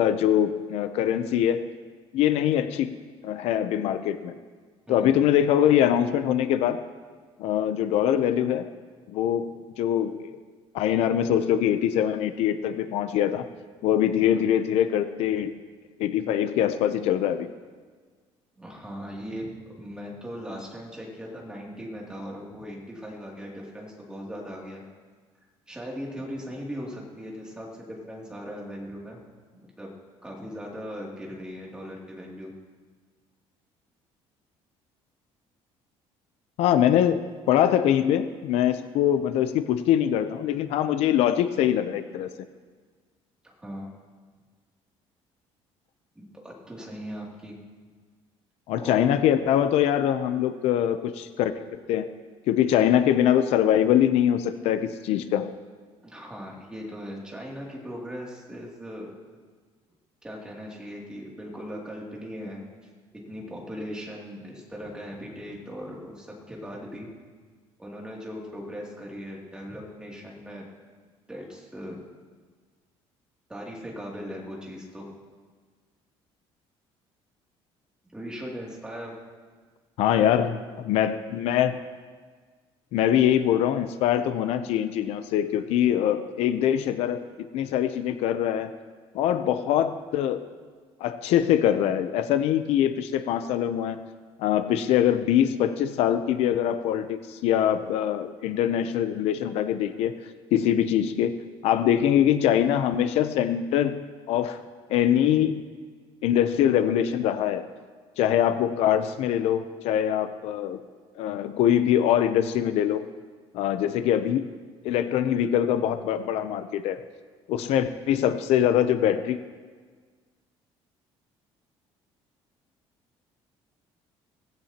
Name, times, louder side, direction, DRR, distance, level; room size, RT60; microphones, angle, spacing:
voice 1, 0.0-1.6 2.1-3.0 3.2-4.4 4.9-6.8 7.4-8.7 9.1-10.2 10.7-13.5 13.8-15.5 16.0-17.5 36.6-42.3 48.7-52.1 52.5-55.5 80.0-81.8 82.9-87.2 87.5-88.7 89.1-90.5 91.0-94.0 94.4-100.1 100.5-101.4 101.6-104.6 104.9-105.6 106.2-107.6 108.2-110.8 111.2-113.1 113.5-114.5 114.8-117.0 117.5-119.4, left 10 dB, 75° left, 10 dB, 0.6 m, -23 dB
voice 2, 18.6-19.5 19.8-24.8 25.7-29.2 29.5-29.9 30.2-32.5 43.4-43.9 46.1-47.6 48.7-49.1 56.0-59.1 60.2-62.6 63.1-67.1 67.8-70.6 71.3-72.0 73.5-75.0 78.1-79.1, equal, 10° right, -3 dB, 2.7 m, -39 dB
17.5 x 16.0 x 2.9 m, 1.5 s
cardioid pair, 160°, 11 cm